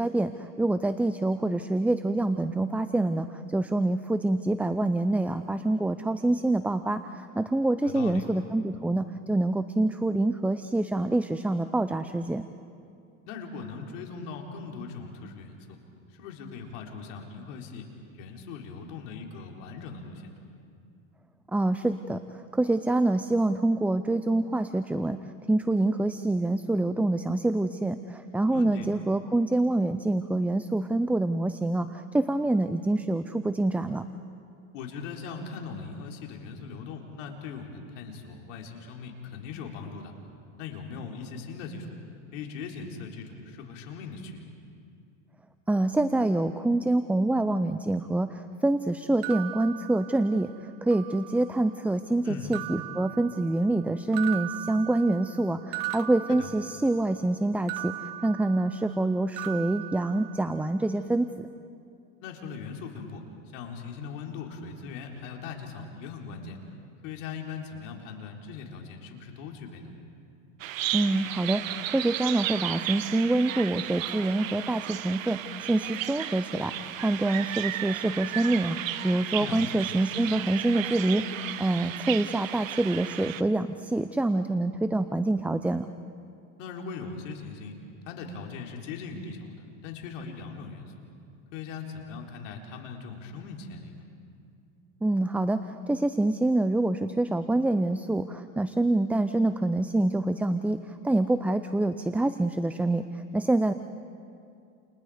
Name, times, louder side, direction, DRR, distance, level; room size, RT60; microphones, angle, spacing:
voice 1, 0.0-12.5 21.5-25.2 25.5-34.1 45.7-61.3 70.9-85.9 95.0-103.7, right 2 dB, 5° right, 11 dB, 0.5 m, -26 dB
voice 2, 7.8-8.2 13.2-15.8 16.1-17.9 18.1-20.3 28.5-28.9 34.7-40.1 40.6-42.0 42.3-44.5 52.2-52.5 56.3-56.5 62.2-63.2 63.5-66.6 67.0-69.9 79.3-79.6 86.6-87.8 88.0-90.9 91.5-94.0, left 5 dB, 70° left, 2 dB, 4.1 m, -40 dB
sound 1, 49.2-50.5 50.9-51.7 52.5-53.8 54.1-57.1 57.7-59.1 59.4-60.7, right 15 dB, 55° right, 1.2 m, -39 dB
Bird vocalization bird call bird song, 70.6-83.4, right 12 dB, 85° right, 1.2 m, -34 dB
30.0 x 29.0 x 5.1 m, 2.4 s
supercardioid pair, 110°, 39 cm